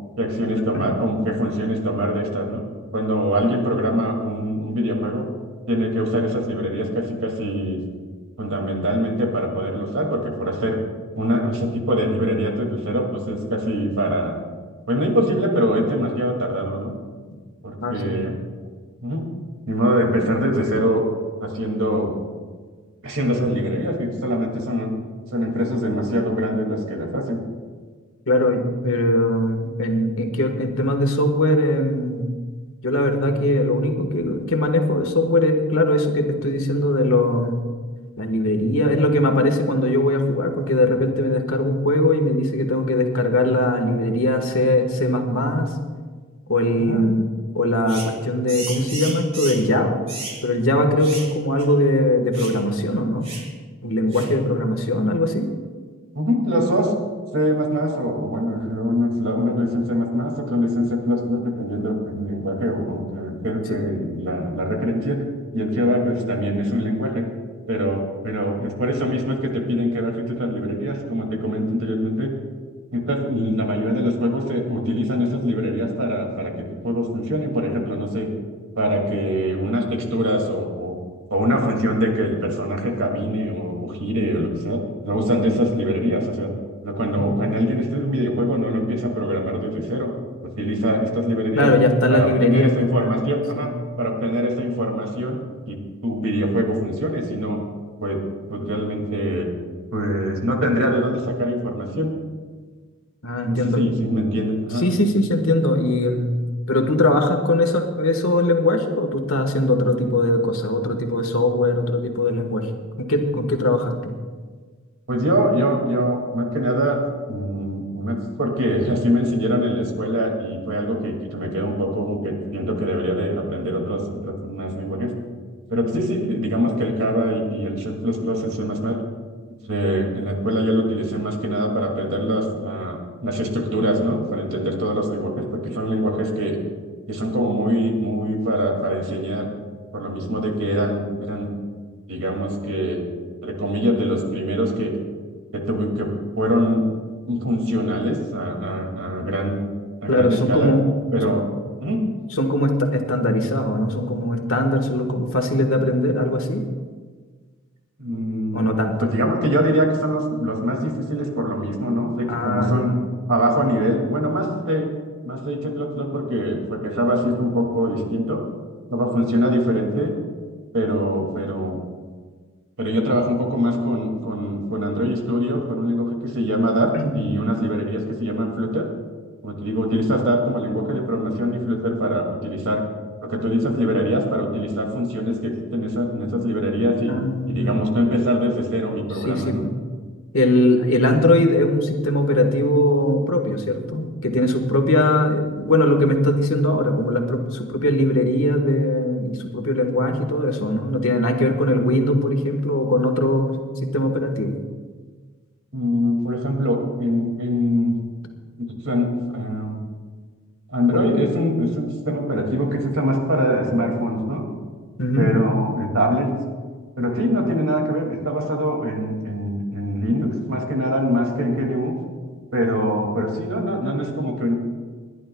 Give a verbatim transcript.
¿Qué acciones tomar o qué funciones tomar de estas, ¿no? Cuando alguien programa un, un videojuego, tiene que usar esas librerías casi casi fundamentalmente para poderlo usar, porque por hacer una, ese tipo de librerías desde cero, pues es casi para, pues no imposible, pero es demasiado tardado, ¿no? Ah, sí. Porque, ujú, ni modo de empezar desde cero haciendo, haciendo esas librerías, que solamente son, son empresas demasiado grandes las que las hacen. Claro, pero en, en, que- en temas de software, em, yo la verdad que lo único que, que manejo de software es, claro, eso que te estoy diciendo de los, las librerías, es lo que me aparece cuando yo voy a jugar, porque de repente me descargo un juego y me dice que tengo que descargar la librería C, C++, o, el, o la cuestión de, ¿cómo se llama esto? Del Java. Pero el Java creo que es como algo de, de programación, ¿o no? Un lenguaje de programación, algo así. Ujú, los dos, C++, o bueno, unos, la- unos le dicen C++, otros le dicen C++, dependiendo del lenguaje o de, Sí. de la, la referencia, y el Java pues también es un lenguaje, pero, pero pues por eso mismo es que te piden que bajes estas librerías, como te comenté anteriormente, estas- la mayoría de los juegos se utilizan esas librerías para, para que tus juegos funcionen, por ejemplo, no sé, para que unas texturas o, o- o una función de que el personaje camine o, o gire o lo que sea, no usan de esas librerías, o sea, no, cuando, cuando alguien está en un videojuego no lo empieza a programar desde cero, utiliza estas librerías Claro, ya están las para obtener librerías esa información, integradas. ajá, para obtener esa información y tu videojuego funcione, si no, pues, pues realmente, pues no tendría de dónde sacar información. Ah, No sé entiendo. si, si me entienden, ajá. Sí, sí, sí, sí, entiendo. Y, em, ¿pero tú trabajas con esos, esos lenguajes o tú estás haciendo otro tipo de cosas, otro tipo de software, otro tipo de lenguaje? ¿Con qué, con qué trabajas tú? Pues yo, yo, yo, más que nada, mm, más porque así me enseñaron en la escuela y fue algo que, que me quedó un poco, que siento que debería de aprender otros, otros más lenguajes. Pero pues sí, sí, digamos que el Java y, y el C++, el C++, se- en la escuela yo lo utilicé más que nada para aprender las, la- las estructuras, ¿no? Para entender todos los lenguajes, porque son lenguajes que, que son como muy, muy para, para enseñar, por lo mismo de que eran, eran, digamos que, entre comillas, de los primeros que que, tuvi- que fueron funcionales a, a, a gran, a gran Claro, son escala, como, pero son, ujú, son como esta- estandarizados, ¿no? Son como estándar, son como fáciles de aprender, algo así, o no mm, tanto. pues digamos que yo diría que son los, los más difíciles por lo mismo, ¿no? De que como Ah, son ya. a bajo nivel, bueno, más de, más de C++ porque, porque Java sí es un poco distinto, Java funciona diferente, pero, pero Pero yo trabajo un poco más con, con, con Android Studio, con un lenguaje que se llama Dart y unas librerías que se llaman Flutter. Como te digo, utilizas Dart como lenguaje de programación y Flutter para utilizar, lo que tú dices, librerías, para utilizar funciones que existen en, esa- en esas librerías y, y, Ah, digamos, no empezar desde cero mi sí, programa, sí. ¿no? El, el Android es un sistema operativo propio, ¿cierto? Que tiene sus propias, bueno, lo que me estás diciendo ahora, como las pro- sus propias librerías de, y su propio lenguaje y todo eso, ¿no? No tiene nada que ver con el Windows, por ejemplo, o con otro sistema operativo. Mm, por ejemplo, en, en, en- ah, Android es un, es un sistema operativo que se usa más para smartphones, ¿no? Ujú. Pero en tablets. Pero sí, no tiene nada que ver. Está basado en, en, en Linux, más que nada, más que en G N U. Pero, pero sí, no, no, no, no es como que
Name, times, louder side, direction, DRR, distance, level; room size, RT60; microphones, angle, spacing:
voice 1, 0.2-2.6 2.9-5.3 5.7-7.8 8.4-10.8 11.1-14.4 14.9-16.9 17.6-18.3 19.0-19.3 19.7-21.0 21.4-22.1 23.0-24.9 25.3-27.4 46.8-47.0 56.1-56.9 57.3-65.2 65.5-67.3 67.7-72.3 72.9-76.5 76.8-78.3 78.8-81.0 81.3-86.5 86.8-90.1 90.4-91.7 92.1-93.7 94.0-95.4 95.7-97.6 98.0-98.2 98.5-99.4 99.9-102.1 103.4-104.9 115.1-117.0 117.3-125.1 125.7-129.0 129.7-136.6 137.1-139.5 139.9-141.5 142.1-143.0 143.4-145.0 145.5-146.1 146.4-146.9 147.3-149.6 150.0-150.7 151.1-151.4 151.8-152.1 158.0-163.0 163.3-164.9 165.2-168.4 168.9-170.1 170.7-171.8 172.8-178.9 179.4-182.8 183.2-187.2 187.5-189.6 205.7-208.0 208.6-209.8 210.7-214.4 215.2-216.3 217.0-221.9 222.5-224.6, equal, 75° right, 2 dB, 2.4 m, -23 dB
voice 2, 17.8-18.3 28.3-32.3 32.8-37.6 38.2-45.7 46.5-47.2 47.5-50.0 50.4-53.3 53.8-55.5 87.2-87.3 91.5-93.1 93.5-93.7 103.2-103.8 104.8-106.3 106.7-112.6 113.1-114.1 150.1-150.8 151.2-151.3 152.4-156.6 158.5-159.1 162.3-162.9 176.9-177.1 187.1-187.7 189.2-189.7 190.3-204.5 215.0-215.3, left 1 dB, 75° left, 4 dB, 1.6 m, -20 dB
sound 1, 47.9-48.2 48.5-49.7 50.1-50.4 51.0-51.3 51.6-51.7 52.3-52.6 53.2-53.5 54.1-54.4, right 3 dB, 25° right, 1.7 m, -34 dB
29.5 x 11.0 x 2.3 m, 1.5 s
head